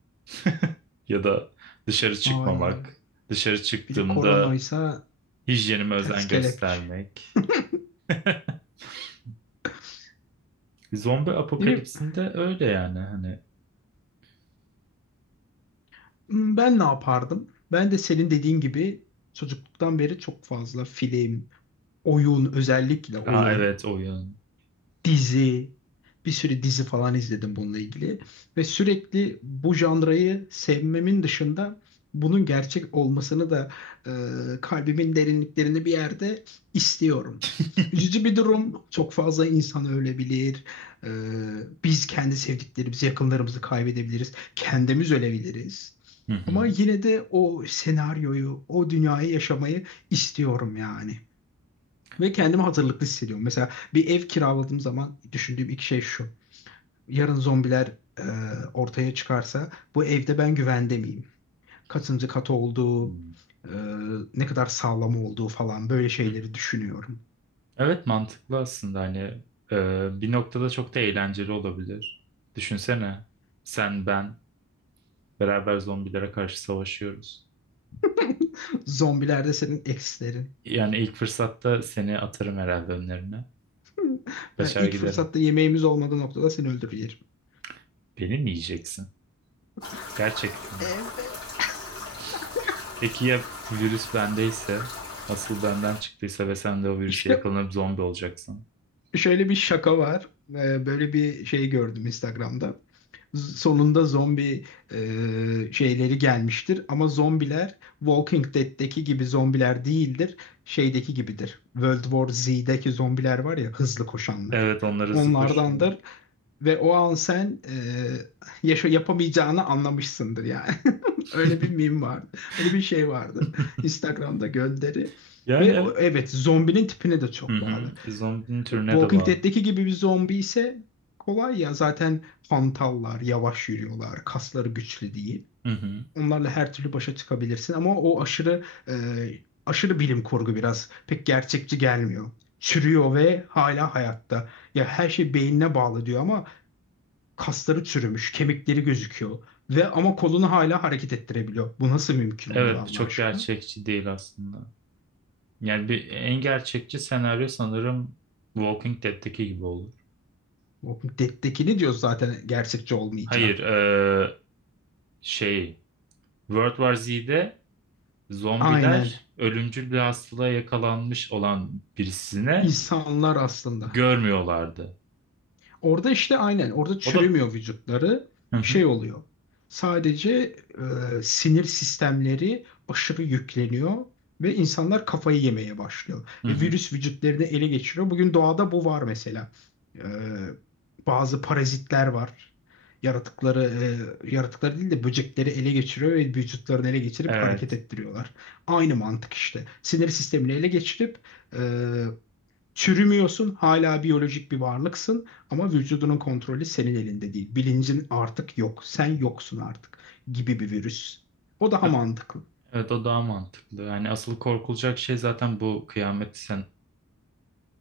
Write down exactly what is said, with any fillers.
Ya da dışarı Aynen. çıkmamak, dışarı Biri çıktığımda koronaysa hijyenime özen tezkelek. göstermek. Zombi Yine apokalipsinde öyle yani hani. ben ne yapardım? Ben de senin dediğin gibi çocukluktan beri çok fazla film, oyun, özellikle Aa, oyun, evet, oyun. dizi, bir sürü dizi falan izledim bununla ilgili. Ve sürekli bu janrayı sevmemin dışında bunun gerçek olmasını da e, kalbimin derinliklerinde bir yerde istiyorum. Üzücü bir durum. Çok fazla insan ölebilir. E, Biz kendi sevdiklerimizi, yakınlarımızı kaybedebiliriz. Kendimiz ölebiliriz. Hı Ama hı. yine de o senaryoyu, o dünyayı yaşamayı istiyorum yani. Ve kendimi hazırlıklı hissediyorum. Mesela bir ev kiraladığım zaman düşündüğüm ilk şey şu: yarın zombiler e, ortaya çıkarsa bu evde ben güvende miyim? Kaçıncı kat olduğu, Hmm. e, ne kadar sağlam olduğu falan, böyle şeyleri düşünüyorum. Evet, mantıklı aslında hani e, bir noktada çok da eğlenceli olabilir. Düşünsene, sen ben beraber zombilere karşı savaşıyoruz. Zombiler de senin ekslerin. Yani ilk fırsatta seni atarım herhalde önlerine. Ben Kaçar ilk giderim. fırsatta yemeğimiz olmadığı noktada seni öldürüyorum. Beni mi yiyeceksin? Gerçekten mi? Evet. Peki ya virüs bendeyse, asıl benden çıktıysa ve sen de o virüse İşte yakalanıp zombi olacaksın? şöyle bir şaka var. E, böyle bir şey gördüm Instagram'da. Sonunda zombi e, şeyleri gelmiştir. Ama zombiler Walking Dead'deki gibi zombiler değildir. Şeydeki gibidir. World War Z'deki zombiler var ya, hızlı koşanlar. Evet, onlar hızlı koşuyor. Onlardandır. Ve o an sen e, yaşa yapamayacağını anlamışsındır yani. Öyle bir meme vardı. Öyle bir şey vardı. Instagram'da gönderi. Yani Ve o- evet. evet, zombinin tipine de Hı çok hı. bağlı. Zombinin türüne de Walking bağlı. Dead'deki gibi bir zombi ise kolay ya, zaten hantallar, yavaş yürüyorlar, kasları güçlü değil. Hı hı. Onlarla her türlü başa çıkabilirsin ama o aşırı e, aşırı bilim kurgu, biraz pek gerçekçi gelmiyor. Çürüyor ve hala hayatta. Ya her şey beynine bağlı diyor ama kasları çürümüş, kemikleri gözüküyor ve ama kolunu hala hareket ettirebiliyor. Bu nasıl mümkün oluyor Evet, bu Allah çok aşkına? gerçekçi değil aslında. Yani bir en gerçekçi senaryo sanırım Walking Dead'teki gibi olur. Walking Dead'dekini diyoruz zaten gerçekçi olmayacağı. Hayır, eee, şey World War Z'de Aynen. zombiler ölümcül bir hastalığa yakalanmış olan birisine İnsanlar aslında. görmüyorlardı. Orada işte aynen. Orada O da çürümüyor vücutları. hı hı, Şey oluyor. Sadece e, sinir sistemleri aşırı yükleniyor ve insanlar kafayı yemeye başlıyor. hı E, hı, virüs vücutlarını ele geçiriyor. Bugün doğada bu var mesela. E, Bazı parazitler var. Yaratıkları, e, yaratıkları değil de böcekleri ele geçiriyor ve vücutlarını ele geçirip hareket evet. ettiriyorlar. Aynı mantık işte. Sinir sistemini ele geçirip e, çürümüyorsun, hala biyolojik bir varlıksın ama vücudunun kontrolü senin elinde değil. Bilincin artık yok, sen yoksun artık gibi bir virüs. O daha mantıklı. Evet, o daha mantıklı. Yani asıl korkulacak şey zaten bu kıyamet sen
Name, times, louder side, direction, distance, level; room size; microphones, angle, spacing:
voice 1, 0.3-0.7 1.1-2.7 3.3-4.5 5.5-7.3 8.3-8.4 8.8-9.3 10.9-13.4 23.3-24.3 37.4-37.9 46.3-46.7 63.0-63.3 66.2-66.3 67.8-69.4 69.7-72.1 72.6-73.2 73.7-74.3 75.4-77.4 80.7-83.4 84.6-85.2 88.2-89.1 90.2-90.9 92.2-92.7 93.0-93.4 93.7-94.9 95.3-98.6 114.5-115.8 122.5-122.7 125.5-125.9 127.5-129.3 135.6-136.1 152.5-154.6 155.6-158.1 158.5-159.9 163.3-164.3 165.2-165.7 166.5-167.5 168.3-172.7 173.9-174.9 177.1-177.2 178.5-178.8 186.4-186.7 197.3-197.6 212.7-213.5 213.7-216.6, right 5 dB, 45° right, 0.4 m, -26 dB
voice 2, 2.3-2.8 3.9-5.0 6.0-6.8 7.3-7.8 9.6-10.0 11.6-11.8 16.3-17.4 17.7-19.0 19.4-21.4 22.0-23.6 25.0-25.7 26.2-31.7 32.1-37.4 37.9-45.9 46.5-51.2 52.2-56.3 56.7-56.8 57.1-57.9 58.2-61.2 61.9-63.1 63.6-67.2 78.0-80.5 84.0-87.1 89.9-90.1 90.8-91.8 97.1-97.5 99.1-102.7 103.3-107.7 108.0-114.6 115.1-116.2 116.6-125.1 125.6-127.9 128.9-130.8 131.3-135.4 136.2-139.4 139.7-142.3 142.6-146.5 147.4-149.4 149.7-153.4 160.8-163.5 168.6-169.1 172.6-174.0 175.8-178.2 178.6-179.2 179.7-182.6 182.9-184.1 184.4-189.5 189.9-190.6 191.1-192.3 193.0-202.1 202.8-209.7 210.0-211.2 211.6-212.2, left 5 dB, 60° left, 0.4 m, -24 dB
sound 1, 89.8-96.0, left 3 dB, 20° left, 1.3 m, -38 dB
5.6 x 2.0 x 2.8 m
head